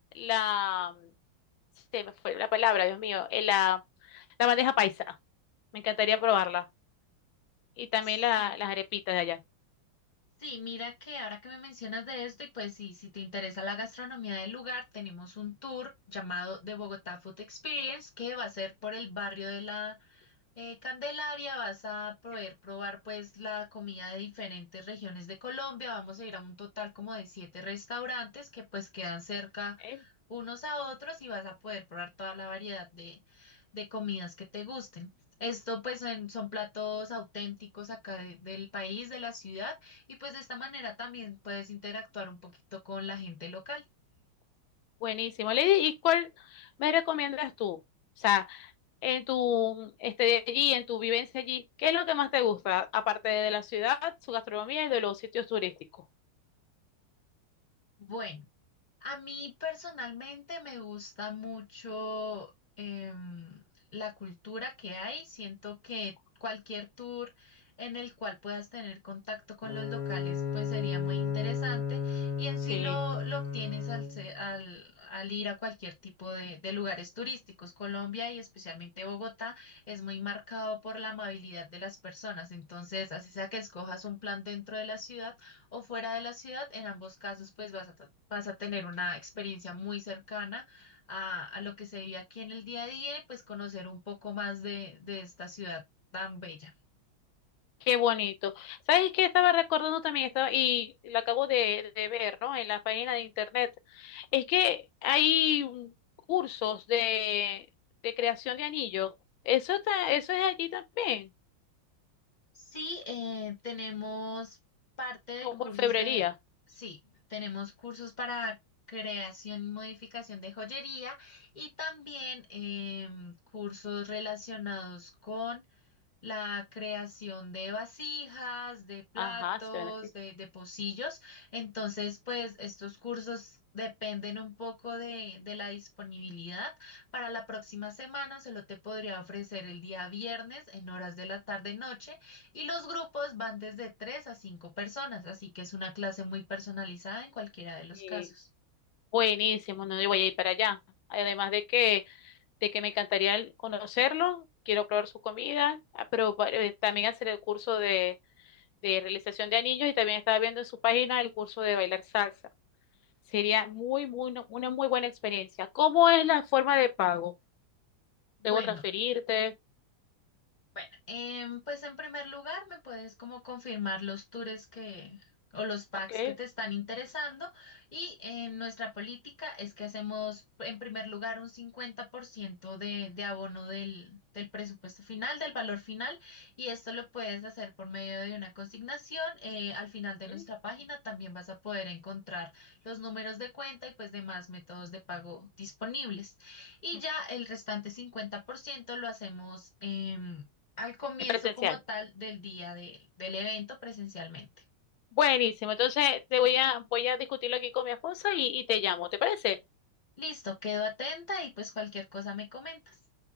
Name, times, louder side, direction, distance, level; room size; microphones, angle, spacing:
voice 1, 0.1-0.9 1.9-3.8 4.1-5.1 5.7-6.6 7.8-9.4 29.8-30.0 45.0-47.8 48.2-48.7 49.0-55.7 72.7-73.0 97.9-103.7 104.0-105.9 106.3-107.6 108.0-109.1 109.5-111.3 115.4-116.3 129.2-129.9 148.0-148.3 149.1-150.8 151.1-152.0 152.6-158.1 158.8-162.3 163.3-167.3 168.4-169.5 176.1-176.3 190.3-190.4 201.3-201.7 205.2-209.6, left 11 dB, 75° left, 1.4 m, -28 dB
voice 2, 10.4-35.1 35.4-43.8 58.0-58.5 59.0-62.5 62.8-63.6 63.9-66.1 66.4-95.8 96.1-96.7 112.5-114.6 115.0-116.2 116.7-117.0 117.3-118.6 118.9-125.6 126.2-148.5 168.4-168.8 170.7-175.3 175.5-200.4 200.8-204.5 210.2-213.0, left 4 dB, 30° left, 0.9 m, -39 dB
Bowed string instrument, 69.6-74.5, left 7 dB, 55° left, 1.3 m, -33 dB
6.7 x 2.6 x 2.3 m
omnidirectional pair, 2.3 m